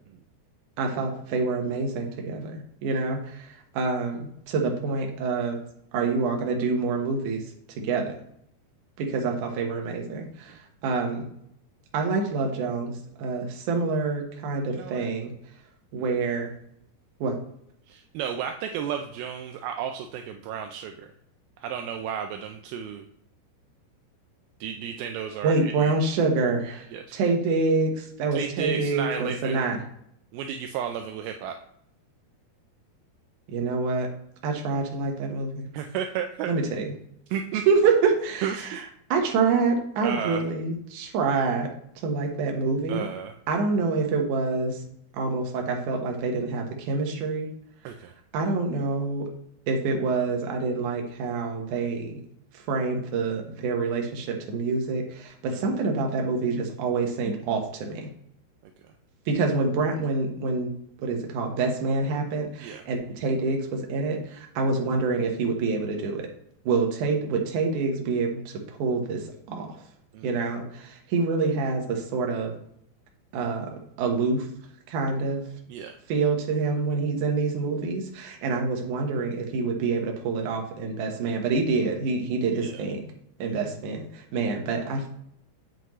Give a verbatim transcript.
I thought they were amazing together, you know, um, to the point of, are you all going to do more movies together? Because I thought they were amazing. Um, I liked Love Jones, a similar kind of thing where, what? No, when I think of Love Jones, I also think of Brown Sugar. I don't know why, but them two. Do you, do you think those are? Wait, Brown Sugar. Yes. Taye Diggs. That was Taye Diggs. Sanaa. When did you fall in love with hip hop? You know what? I tried to like that movie. Let me tell you. I tried. I uh, really tried to like that movie. Uh, I don't know if it was almost like I felt like they didn't have the chemistry. Okay. I don't know if it was I didn't like how they framed the their relationship to music, but something about that movie just always seemed off to me. Okay. Because when Brown, when when what is it called, Best Man happened, yeah. and Taye Diggs was in it, I was wondering if he would be able to do it. Will Taye would Taye Diggs be able to pull this off? Mm-hmm. You know, he really has a sort of uh, aloof kind of yeah. feel to him when he's in these movies, and I was wondering if he would be able to pull it off in Best Man, but he did. He he did his yeah. thing in Best Man. Man, but I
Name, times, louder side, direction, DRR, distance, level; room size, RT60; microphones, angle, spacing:
voice 1, 0.8-5.6 5.9-7.4 7.8-8.1 9.0-11.3 11.9-12.9 13.2-15.3 15.9-16.5 17.2-17.4 25.4-29.8 33.5-34.1 34.4-35.6 36.5-36.9 37.7-38.8 39.1-41.7 42.0-43.1 43.5-44.8 45.1-47.5 48.3-49.3 49.7-52.2 52.7-58.1 59.3-60.7 61.0-66.3 66.7-69.7 70.2-72.5 73.3-74.5 74.9-75.4 76.1-83.0 83.4-85.1, right 4 dB, 65° right, 2 dB, 2.4 m, -26 dB
voice 2, 14.7-15.1 16.0-16.1 17.9-21.1 21.6-23.1 24.6-25.9 26.9-27.2 28.3-29.7 30.3-31.6 35.7-36.5 37.3-37.6 38.4-38.8 40.0-40.4 42.9-43.3 47.8-48.1 55.5-55.6 62.6-62.8 70.1-70.3 75.7-76.0 82.6-82.8 83.4-83.6, right 8 dB, 80° right, 5 dB, 2.4 m, -33 dB
8.0 x 7.5 x 3.1 m, 0.72 s
omnidirectional pair, 4.4 m